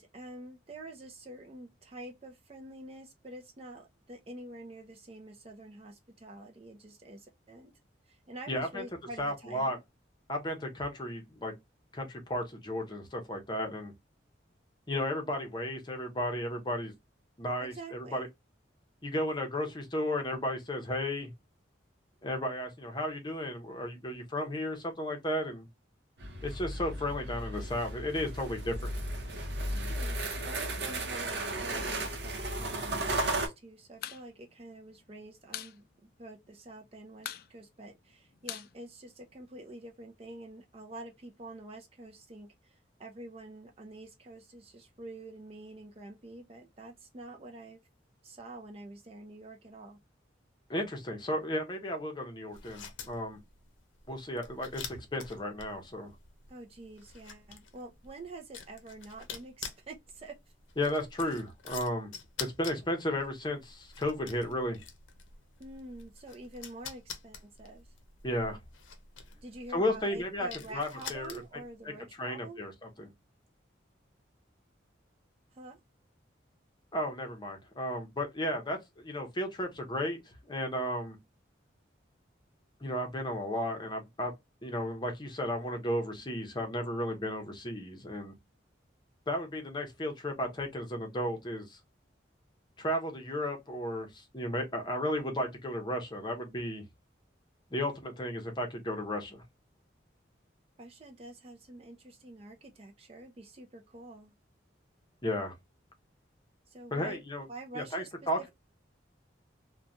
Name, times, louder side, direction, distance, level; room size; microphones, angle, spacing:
voice 1, 0.0-7.7 8.1-9.8 17.6-18.3 29.8-35.8 36.2-47.8 48.2-50.0 56.5-60.4 61.2-61.3 65.6-67.9 69.4-72.7 75.5-75.8 100.8-104.3 106.7-107.2 107.5-108.5, right 2 dB, 30° right, 0.4 m, -47 dB
voice 2, 8.5-8.8 9.2-9.8 10.3-11.5 11.9-13.9 14.9-16.9 17.4-18.3 19.0-21.3 22.2-25.7 26.4-28.9 50.7-53.4 54.1-56.1 60.8-62.1 62.4-64.8 68.2-68.6 69.7-71.3 72.2-73.1 76.9-80.2 80.4-81.2 82.8-84.3 84.6-88.3 89.3-91.8 92.8-96.9 97.7-99.4 105.2-105.5 106.9-107.5 107.7-108.5, left 1 dB, 25° left, 0.7 m, -34 dB
sound 1, 26.2-33.5, right 1 dB, 60° right, 0.8 m, -35 dB
sound 2, 33.9-34.2 34.5-34.6 34.9-35.8 36.1-36.2 36.5-36.9 37.2-39.6, left 10 dB, 50° left, 0.3 m, -42 dB
sound 3, 52.5-71.7, left 6 dB, 90° left, 0.7 m, -47 dB
3.0 x 2.2 x 2.5 m
head